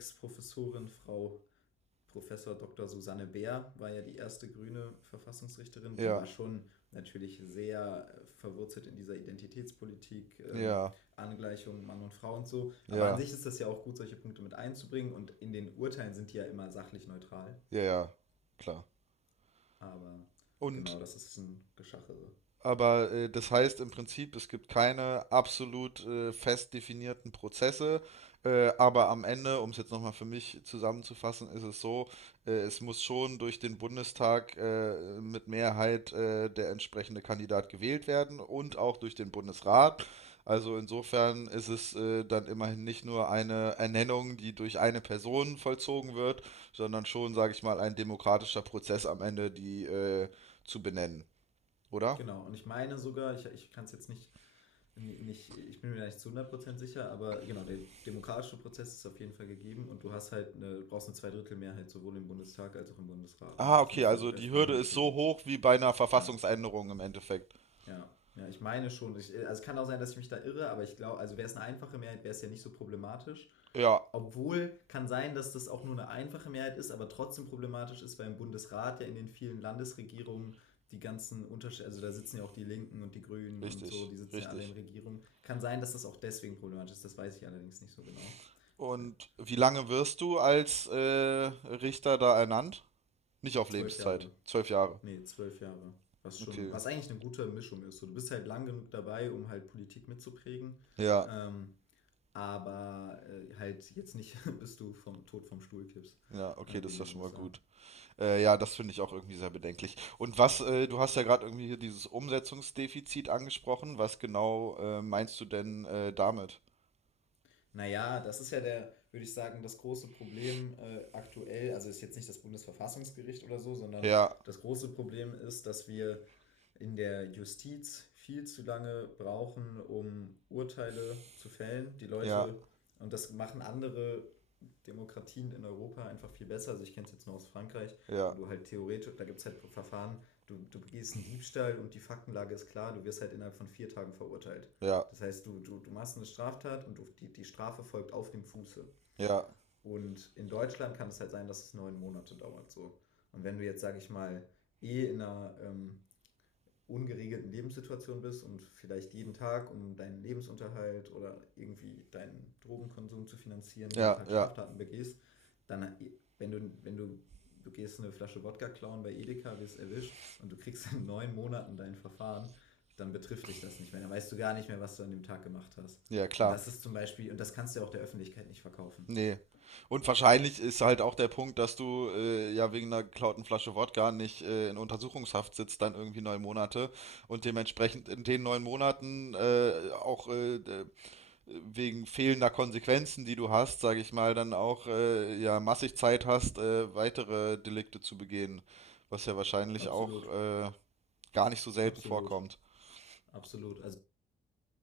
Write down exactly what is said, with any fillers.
Professorin Frau Professor Doktor Susanne Beer war ja die erste grüne Verfassungsrichterin, die ja. war schon natürlich sehr verwurzelt in dieser Identitätspolitik, äh, ja. Angleichung Mann und Frau und so. Aber ja. an sich ist das ja auch gut, solche Punkte mit einzubringen und in den Urteilen sind die ja immer sachlich neutral. Ja, ja, klar. Aber und, genau, das ist ein Geschachere. Aber äh, das heißt im Prinzip, es gibt keine absolut äh, fest definierten Prozesse, äh, aber am Ende, um es jetzt nochmal für mich zusammenzufassen, ist es so, äh, es muss schon durch den Bundestag äh, mit Mehrheit äh, der entsprechende Kandidat gewählt werden und auch durch den Bundesrat. Also insofern ist es äh, dann immerhin nicht nur eine Ernennung, die durch eine Person vollzogen wird, sondern schon, sage ich mal, ein demokratischer Prozess am Ende, die äh, zu benennen. Oder? Genau, und ich meine sogar, ich, ich kann es jetzt nicht, nicht, ich bin mir da nicht zu hundert Prozent sicher, aber genau, der demokratische Prozess ist auf jeden Fall gegeben und du hast halt eine, brauchst eine Zweidrittelmehrheit sowohl im Bundestag als auch im Bundesrat. Ah, okay, also die Hürde ist so hoch wie bei einer Verfassungsänderung im Endeffekt. Ja, ja, ich meine schon. Ich, also es kann auch sein, dass ich mich da irre, aber ich glaube, also wäre es eine einfache Mehrheit, wäre es ja nicht so problematisch. Ja. Obwohl, kann sein, dass das auch nur eine einfache Mehrheit ist, aber trotzdem problematisch ist, weil im Bundesrat ja in den vielen Landesregierungen die ganzen Unterschiede, also da sitzen ja auch die Linken und die Grünen richtig, und so, die sitzen richtig. ja alle in Regierung. Kann sein, dass das auch deswegen problematisch ist, das weiß ich allerdings nicht so genau. Und wie lange wirst du als äh, Richter da ernannt? Nicht auf zwölf Lebenszeit, Jahre. zwölf Jahre? Nee, zwölf Jahre. Was, schon, okay. was eigentlich eine gute Mischung ist. So, du bist halt lang genug dabei, um halt Politik mitzuprägen. Ja. Ähm, aber äh, halt jetzt nicht, bis du vom Tod vom Stuhl kippst. Ja, okay, das ist ja schon mal gut. Äh, ja, das finde ich auch irgendwie sehr bedenklich. Und was, äh, du hast ja gerade irgendwie hier dieses Umsetzungsdefizit angesprochen. Was genau äh, meinst du denn äh, damit? Naja, das ist ja der, würde ich sagen, das große Problem äh, aktuell, also ist jetzt nicht das Bundesverfassungsgericht oder so, sondern ja. das große Problem ist, dass wir in der Justiz viel zu lange brauchen, um Urteile zu fällen. Die Leute, ja. und das machen andere Demokratien in Europa einfach viel besser. Also ich kenne es jetzt nur aus Frankreich, ja. wo du halt theoretisch, da gibt es halt Verfahren, du, du begehst einen Diebstahl und die Faktenlage ist klar, du wirst halt innerhalb von vier Tagen verurteilt. Ja. Das heißt, du, du, du machst eine Straftat und du, die, die Strafe folgt auf dem Fuße. Ja. Und in Deutschland kann es halt sein, dass es neun Monate dauert. So. Und wenn du jetzt, sage ich mal, eh in einer ähm, ungeregelten Lebenssituation bist und vielleicht jeden Tag, um deinen Lebensunterhalt oder irgendwie deinen Drogenkonsum zu finanzieren, ja, halt ja. Straftaten begehst, dann, wenn du, wenn du, du gehst eine Flasche Wodka klauen bei Edeka, wirst erwischt und du kriegst in neun Monaten dein Verfahren, dann betrifft dich das nicht mehr. Dann weißt du gar nicht mehr, was du an dem Tag gemacht hast. Ja, klar. Und das ist zum Beispiel, und das kannst du ja auch der Öffentlichkeit nicht verkaufen. Nee. Und wahrscheinlich ist halt auch der Punkt, dass du äh, ja wegen einer geklauten Flasche Wodka nicht äh, in Untersuchungshaft sitzt, dann irgendwie neun Monate und dementsprechend in den neun Monaten äh, auch äh, wegen fehlender Konsequenzen, die du hast, sage ich mal, dann auch äh, ja massig Zeit hast, äh, weitere Delikte zu begehen, was ja wahrscheinlich Absolut. auch äh, gar nicht so selten Absolut. vorkommt. Absolut, also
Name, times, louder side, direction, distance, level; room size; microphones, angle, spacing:
voice 1, 0.0-1.4 2.1-10.8 11.2-17.6 19.8-20.3 20.7-22.3 52.2-65.0 66.1-66.3 67.9-73.8 74.1-88.7 89.0-89.1 93.8-94.3 95.0-96.0 96.2-101.8 102.3-107.6 117.4-124.1 124.5-132.6 133.0-134.4 134.6-144.7 145.1-148.9 149.8-153.0 153.3-154.5 154.8-156.0 156.9-167.2 167.5-176.0 176.4-179.1 199.8-200.3 201.8-202.4 203.3-204.0, left 9 dB, 80° left, 2.1 m, -43 dB
voice 2, 10.5-10.9 12.9-13.2 17.7-18.1 18.6-18.8 20.6-21.0 22.6-27.1 27.5-51.2 51.9-52.2 63.6-67.4 73.7-74.0 83.6-84.0 84.3-84.7 88.2-88.5 88.8-92.8 93.4-94.2 94.5-95.0 96.5-96.8 101.0-101.3 106.3-107.5 107.8-116.6 120.4-120.6 124.0-124.3 132.2-132.5 138.1-138.3 144.8-145.0 149.2-149.5 163.9-164.5 176.1-176.5 179.1-179.4 179.6-200.7 201.3-202.5 202.8-203.2, right 6 dB, 35° right, 0.5 m, -32 dB
16.0 x 6.6 x 3.3 m
cardioid pair, 90°, 20 cm